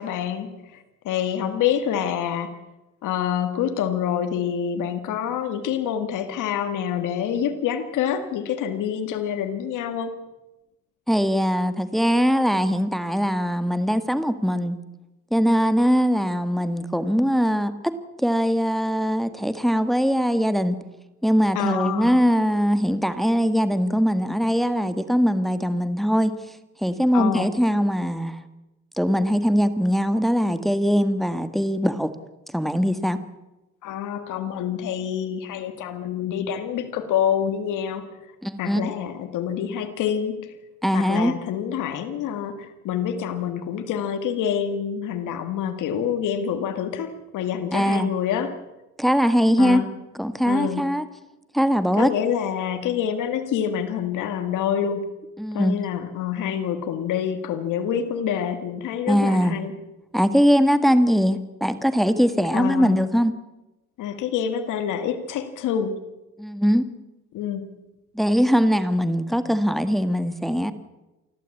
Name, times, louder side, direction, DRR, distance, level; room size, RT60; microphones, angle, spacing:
voice 1, 0.0-2.5 3.0-10.1 21.6-22.2 27.1-27.5 33.8-38.0 38.6-40.3 40.9-48.5 49.6-49.9 50.5-50.8 52.0-55.0 55.5-59.7 62.5-63.0 64.0-65.9 67.3-67.6, left 8 dB, 90° left, 8 dB, 2.0 m, -27 dB
voice 2, 11.1-14.8 15.3-17.9 18.2-20.8 21.2-26.3 26.8-28.4 29.0-32.1 32.5-33.2 38.4-38.9 40.8-41.3 47.7-48.1 49.0-49.8 50.1-51.0 51.5-52.1 55.4-55.8 59.1-59.6 60.1-63.3 66.4-66.9 68.1-70.7, equal, ahead, 11 dB, 1.6 m, -21 dB
28.5 x 12.5 x 8.5 m, 1.0 s
cardioid pair, 90°, 30 cm